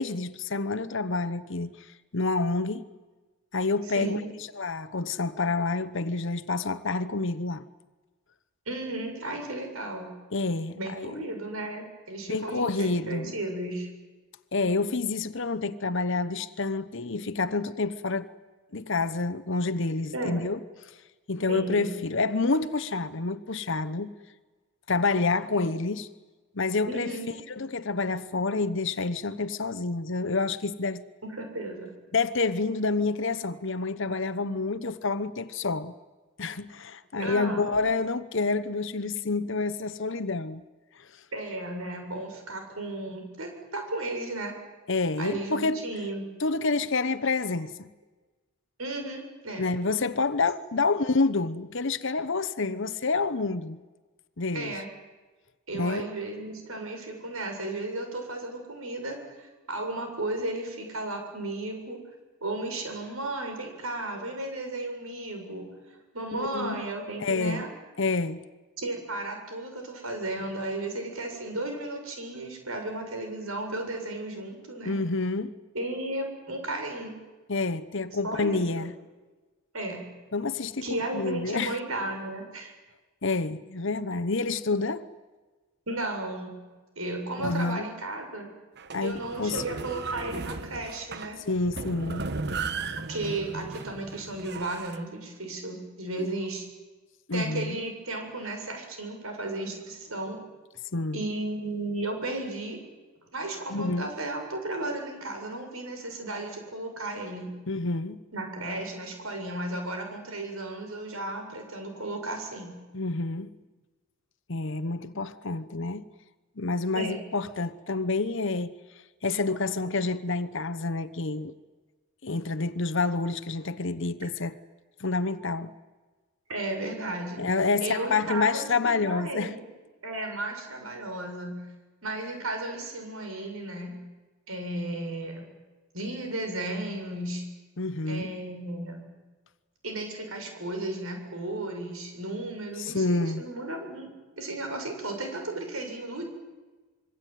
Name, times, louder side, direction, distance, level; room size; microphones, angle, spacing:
voice 1, 0.0-1.7 2.1-2.8 3.5-4.2 4.6-7.6 10.3-11.3 12.3-13.3 14.5-18.3 18.7-20.6 21.3-24.1 24.9-26.1 26.5-27.1 27.5-31.0 32.1-35.9 36.4-40.6 44.9-45.8 46.4-47.9 49.6-53.8 54.4-54.7 55.7-56.0 66.4-66.8 67.2-67.7 68.0-68.4 74.8-75.5 77.5-78.9 80.3-80.9 81.1-81.8 83.2-85.0 87.4-87.9 88.9-89.8 91.5-92.2 97.3-97.8 100.9-101.2 103.7-104.1 107.7-108.2 112.9-113.5 114.5-116.0 116.6-118.7 119.2-121.5 122.2-124.5 125.0-125.7 127.4-129.5 137.8-138.3 142.8-143.4, left 3 dB, 55° left, 1.0 m, -28 dB
voice 2, 3.9-4.3 8.7-10.1 10.8-13.9 20.1-20.4 21.5-21.9 26.9-27.4 31.2-31.9 37.2-37.7 41.3-44.5 45.2-46.2 48.8-49.7 54.5-54.9 55.7-62.0 62.4-67.7 68.8-75.0 75.7-77.1 78.2-78.9 79.7-80.0 80.8-82.7 85.9-86.5 87.0-88.5 89.0-91.4 92.9-96.6 97.3-100.4 101.1-102.8 103.3-107.5 108.3-112.7 116.9-117.2 119.6-119.7 126.5-127.4 127.8-129.6 130.0-131.6 132.0-133.9 134.5-135.5 135.9-137.4 138.1-139.0 139.8-144.1 144.4-146.3, right 2 dB, 70° right, 7.2 m, -34 dB
sound 1, 88.8-95.0, right 3 dB, 50° right, 1.2 m, -36 dB
26.0 x 23.5 x 9.3 m
head